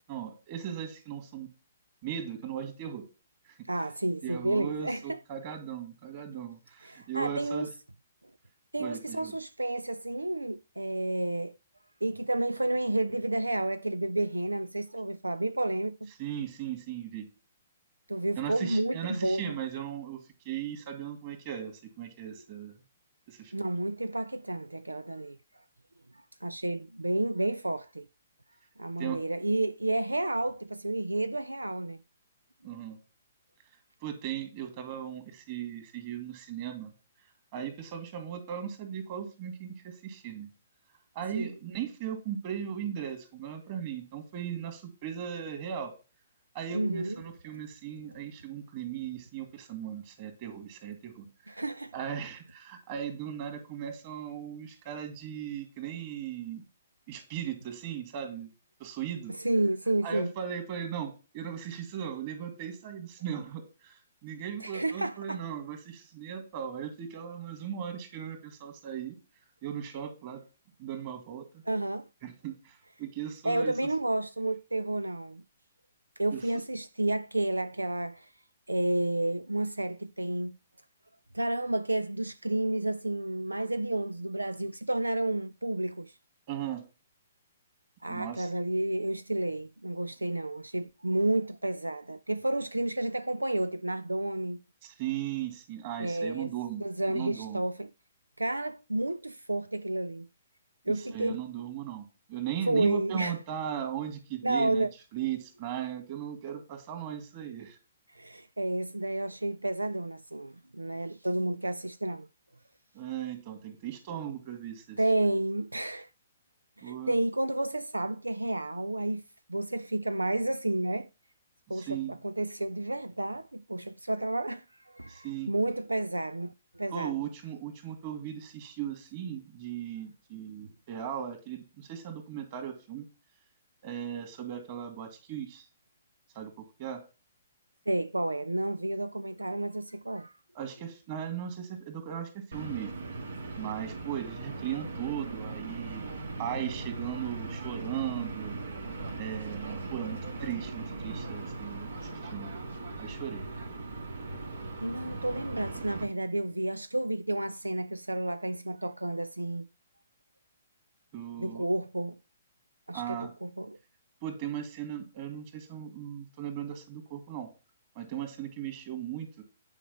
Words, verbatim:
Não, esses antes que não são medo, que eu não gosto de terror. Ah, sim, sim, Terror, eu beleza. sou cagadão, cagadão. Eu, Ah, eu tem sou. uns, tem uns Oi, que pode são falar. suspense, assim, é, e que também foi no enredo de vida real, é aquele bebê Rena, não sei se tu ouviu falar, bem polêmico. Sim, sim, sim, vi. Tu viu, Eu não ficou assisti, eu não muito assisti, bom. mas eu, não- eu fiquei sabendo como é que é. Eu sei como é que é essa, esse Não, filme. muito impactante aquela dali. Achei bem, bem forte a Tem, maneira. E, e é real, tipo assim, o enredo é real, né? uhum. Pô, tem, eu tava um, esse, esse dia no cinema, aí o pessoal me chamou e tal, eu não sabia qual o filme que a gente ia assistir, né? Aí Sim. nem fui eu que comprei o ingresso, compraram pra mim, então foi na surpresa real. Aí eu Uhum. começando o filme assim, aí chegou um climinha assim, eu pensando, mano, isso aí é terror, isso aí é terror. Aí, aí do nada começam uns caras de que nem espírito, assim, sabe? Possuído. Sim, sim, Aí eu sim. falei, falei, não, eu não vou assistir isso não. Eu levantei e saí do cinema. Ninguém me botou, eu falei, não, eu vou assistir isso nem a pau. Aí eu fiquei lá mais uma hora esperando o pessoal sair. Eu no shopping lá, dando uma volta. Aham. Porque eu É, sou, eu eu também não sou, gosto muito de terror, não. Eu eu fui sou... assistir aquela, aquela, é, uma série que tem, caramba, que é dos crimes, assim, mais hediondos do Brasil, que se tornaram públicos. Aham. Ah, aquela Nossa. ali eu estilei, não gostei não, achei muito pesada. Porque foram os crimes que a gente acompanhou, tipo Nardone, Sim, sim. Ah, isso aí eu não é, durmo. Eu Suzane não durmo. Richthofen. Cara, muito forte aquilo ali. Eu Isso aí eu não fiquei, durmo, não. Eu nem, nem vou foi. perguntar onde que vê, Não, né? Netflix, Prime, que eu não quero passar longe disso aí. É, esse daí eu achei pesadona, assim, né? Todo mundo que assiste, não. Ah, então tem que ter estômago pra ver isso. Tem, Pô, tem. E quando você sabe que é real, aí você fica mais assim, né? Poxa, sim, aconteceu de verdade. Poxa, a pessoa tava sim. muito pesado, muito Pô, o pesado. último, o último que eu vi desse estilo assim, de, de real, é aquele. Não sei se é documentário ou filme, é sobre aquela Botkiss. Sabe qual que é? Sei qual é. Não vi o documentário, mas eu sei qual é. Acho que é. Na verdade, não sei se é. docu- Eu acho que é filme mesmo. Mas, pô, eles recriam tudo, aí pais chegando chorando. É, pô, é muito triste, muito triste esse, esse filme. Aí chorei. Não tô lembrando se na verdade eu vi. Acho que eu vi que tem uma cena que o celular tá em cima tocando assim, do Eu, corpo. Acho que é do a, corpo. pô, tem uma cena, eu não sei se eu não tô lembrando dessa do corpo, não. Mas tem uma cena que mexeu muito.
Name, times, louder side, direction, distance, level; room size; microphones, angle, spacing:
voice 1, 0.1-1.5 2.0-3.0 3.4-3.5 4.2-7.7 8.8-9.3 16.2-17.3 18.3-20.2 20.4-22.7 23.3-23.6 29.0-29.2 32.6-33.0 34.0-36.9 37.5-40.5 41.1-45.9 46.5-51.6 51.9-56.6 57.1-58.5 58.8-59.3 60.0-69.2 69.6-70.4 70.8-71.6 72.2-73.7 76.3-76.4 86.5-86.8 88.1-88.5 94.8-97.6 101.1-104.9 105.1-107.8 112.9-115.0 116.8-117.1 121.7-122.1 125.1-125.5 126.9-133.1 133.8-135.6 136.3-137.0 140.5-142.9 143.6-146.0 146.4-148.6 149.2-152.5 153.0-153.4 161.1-161.6 162.9-163.3 164.2-167.5 167.9-169.4, right 9 dB, 35° right, 2.5 m, -37 dB
voice 2, 3.7-5.0 6.8-7.7 8.7-11.6 12.0-16.1 18.1-19.5 22.3-22.4 23.5-25.4 26.4-28.1 28.8-32.0 41.3-41.5 46.7-47.2 51.5-51.9 59.3-60.3 64.6-65.4 71.7-72.1 73.4-75.4 76.2-78.3 78.7-80.6 81.3-86.2 88.0-94.6 96.0-96.5 96.8-97.9 98.4-100.3 100.9-101.4 102.7-103.4 104.4-104.9 108.1-112.3 115.0-116.1 116.8-119.2 119.5-121.1 121.7-127.1 137.9-140.3 154.8-159.7 161.4-162.2 162.9-163.8, right 2 dB, 85° right, 0.4 m, -31 dB
sound 1, 142.5-156.0, right 3 dB, 65° right, 1.7 m, -39 dB
10.0 x 5.3 x 5.3 m
figure-of-eight pair, 125°, 0 cm